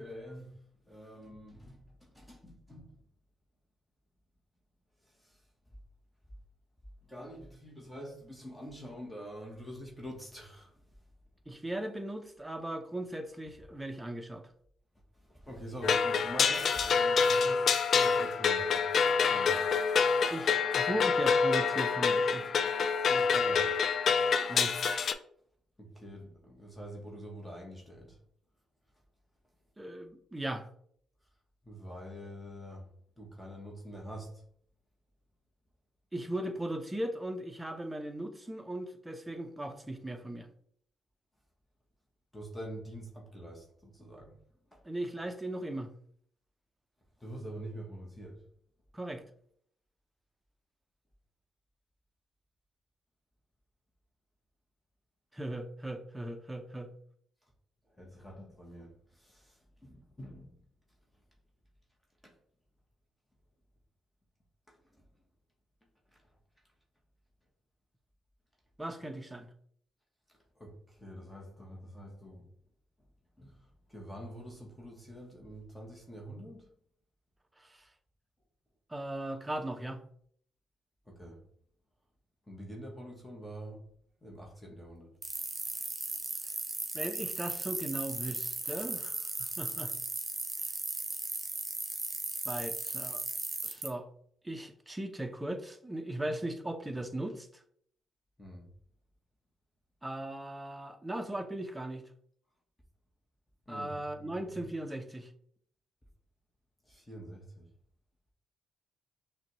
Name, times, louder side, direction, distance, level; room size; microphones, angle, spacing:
voice 1, 0.0-3.0 5.2-5.4 7.1-10.8 15.3-18.9 19.3-19.8 23.1-23.7 25.8-28.2 31.6-34.4 42.3-44.4 44.7-44.8 47.2-48.4 58.0-60.5 62.2-62.3 64.7-65.0 70.6-72.5 73.4-76.7 81.1-81.4 82.5-83.8 84.2-85.1 98.4-98.7 103.7-104.6 106.9-107.7, equal, 10° left, 1.0 m, -46 dB
voice 2, 11.5-14.5 20.3-22.5 24.5-24.8 29.8-30.7 36.1-40.5 44.8-45.9 48.9-49.2 55.3-56.9 68.8-69.5 77.6-77.9 78.9-80.0 86.9-89.9 92.4-93.2 93.6-94.1 94.4-97.6 100.0-102.0 103.7-105.3, right 1 dB, 10° right, 0.6 m, -38 dB
sound 1, 15.8-25.1, left 5 dB, 55° left, 0.3 m, -27 dB
sound 2, 85.2-93.9, right 3 dB, 35° right, 1.0 m, -36 dB
5.9 x 2.2 x 3.0 m
cardioid pair, 90°, 0 cm